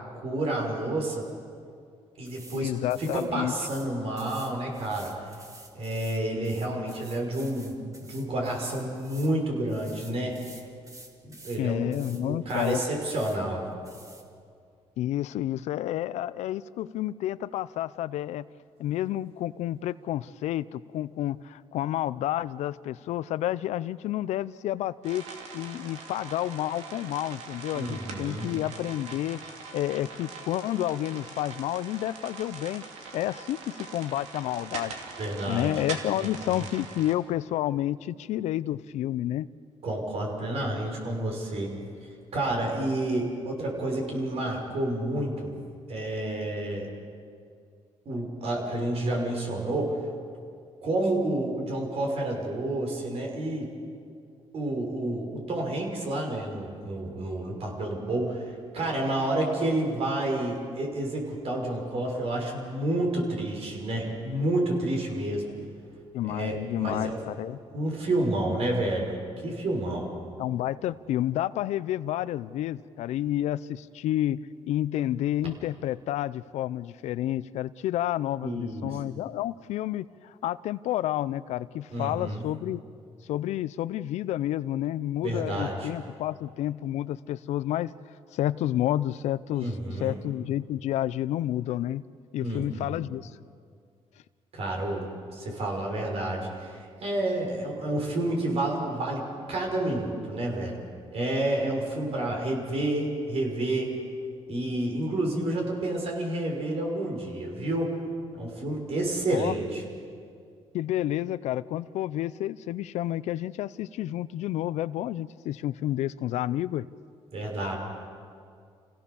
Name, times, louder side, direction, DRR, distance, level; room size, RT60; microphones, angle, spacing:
voice 1, 0.1-1.2 2.2-2.7 3.0-5.3 5.7-7.7 8.1-10.4 11.2-13.7 27.7-28.5 35.2-35.7 36.5-36.7 39.8-41.7 42.0-45.5 45.9-46.9 48.1-50.0 50.8-53.7 54.5-65.4 66.2-67.2 67.7-69.2 69.4-70.1 78.4-78.9 81.9-82.4 85.2-85.9 89.5-90.2 92.4-93.0 94.5-100.8 101.1-103.9 104.5-107.9 108.4-109.8 117.3-117.8, right 1 dB, 65° right, 1 dB, 5.9 m, -29 dB
sound 1, 2.2-2.6 2.9-3.9 4.2-9.3 9.7-11.6 11.9-12.2 12.5-13.4 13.8-14.2, right 2 dB, 30° right, 3.2 m, -50 dB
voice 2, 2.5-3.5 11.6-12.8 15.0-18.4 18.8-25.3 25.5-29.4 29.7-32.8 33.1-34.9 35.4-39.5 66.1-67.6 70.4-82.8 83.3-87.9 88.3-89.7 90.0-92.0 92.3-93.3 109.3-109.6 110.7-116.9, left 13 dB, 90° left, 17 dB, 0.6 m, -30 dB
sound 2, 25.0-37.1, right 4 dB, 85° right, 2.7 m, -42 dB
29.0 x 16.5 x 7.0 m, 2.3 s
cardioid pair, 100°, 11 cm